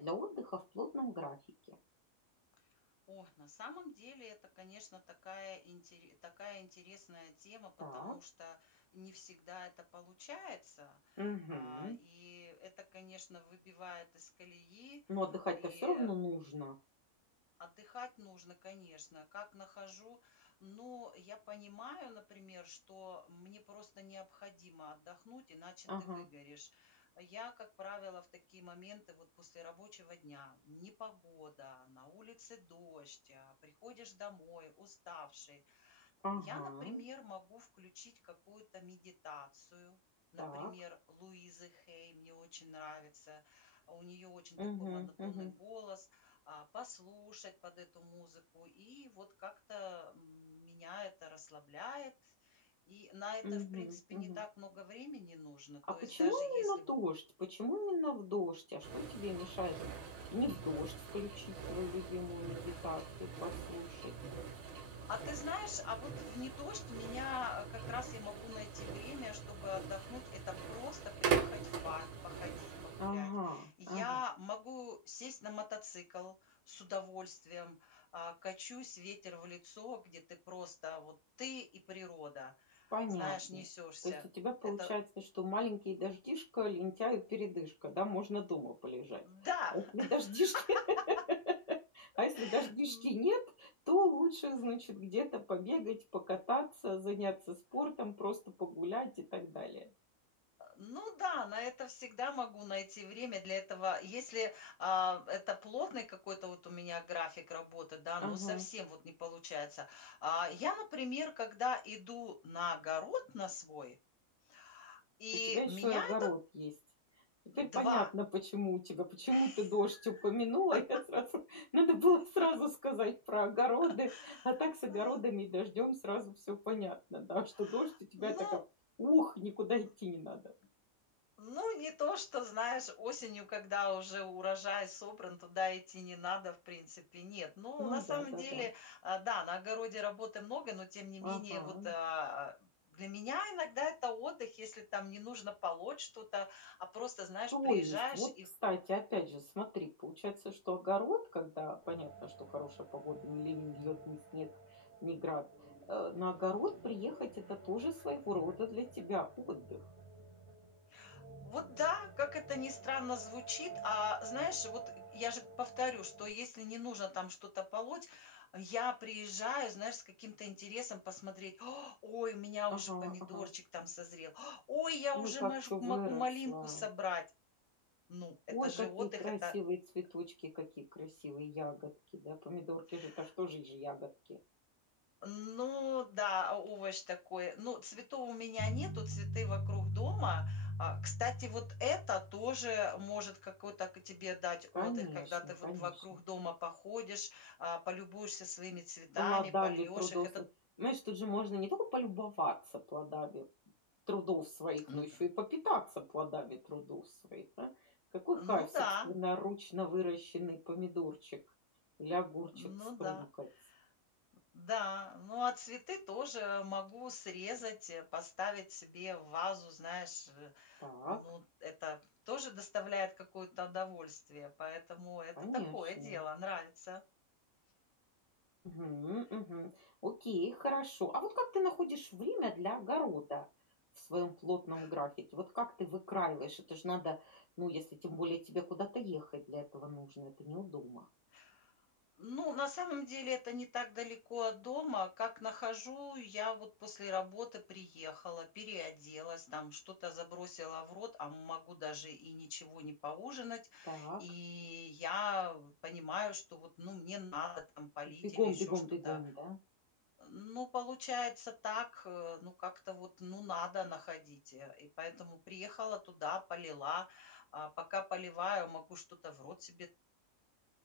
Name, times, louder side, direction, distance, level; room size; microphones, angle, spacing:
voice 1, 0.0-1.4 7.8-8.2 11.2-12.0 15.1-16.7 25.9-26.3 36.2-37.0 40.4-40.7 44.6-45.5 53.4-54.4 55.9-59.8 60.3-64.1 73.0-74.2 82.9-83.6 84.0-89.2 89.7-90.8 91.1-91.2 91.7-99.8 108.2-108.7 115.5-116.7 117.5-118.3 118.5-121.2 121.5-128.6 129.0-130.5 137.8-138.6 141.2-141.9 147.5-148.3 148.6-155.4 155.9-159.8 172.7-173.5 175.1-176.8 178.5-184.4 194.7-195.9 199.2-200.3 200.8-203.4 204.1-207.7 208.1-208.7 209.0-211.4 212.0-212.7 213.0-213.5 220.8-221.2 225.4-226.2 228.6-233.4 234.0-241.0 253.9-254.2 258.2-259.6, left 2 dB, 60° left, 0.4 m, -37 dB
voice 2, 3.1-5.0 5.2-6.1 6.4-8.6 8.9-10.9 11.5-15.0 15.6-16.1 17.6-27.5 27.8-28.3 28.5-36.1 36.5-40.0 40.3-52.1 52.9-56.7 62.7-62.9 65.1-72.7 73.0-76.3 76.7-80.2 80.5-82.9 83.1-84.2 84.8-84.9 89.2-90.1 90.4-90.7 92.3-93.1 100.6-113.9 114.5-116.1 117.7-118.1 119.3-119.5 122.4-122.5 124.1-124.4 124.9-125.2 127.6-127.9 128.2-128.6 131.4-142.5 142.9-148.5 160.9-164.8 165.1-177.3 178.1-178.3 178.6-179.5 182.9-183.3 185.2-200.3 204.9-205.1 208.3-209.1 212.5-213.3 213.7-213.8 214.5-222.0 222.3-225.3 225.7-227.0 234.7-234.9 241.3-241.6 242.2-258.8 259.0-259.2 260.2-269.9, left 7 dB, 90° left, 1.2 m, -42 dB
sound 1, 58.8-73.1, right 6 dB, 75° right, 1.0 m, -43 dB
sound 2, 151.8-166.3, right 5 dB, 50° right, 1.0 m, -52 dB
sound 3, 188.6-192.8, left 1 dB, 10° right, 1.1 m, -39 dB
2.8 x 2.0 x 3.5 m
omnidirectional pair, 1.4 m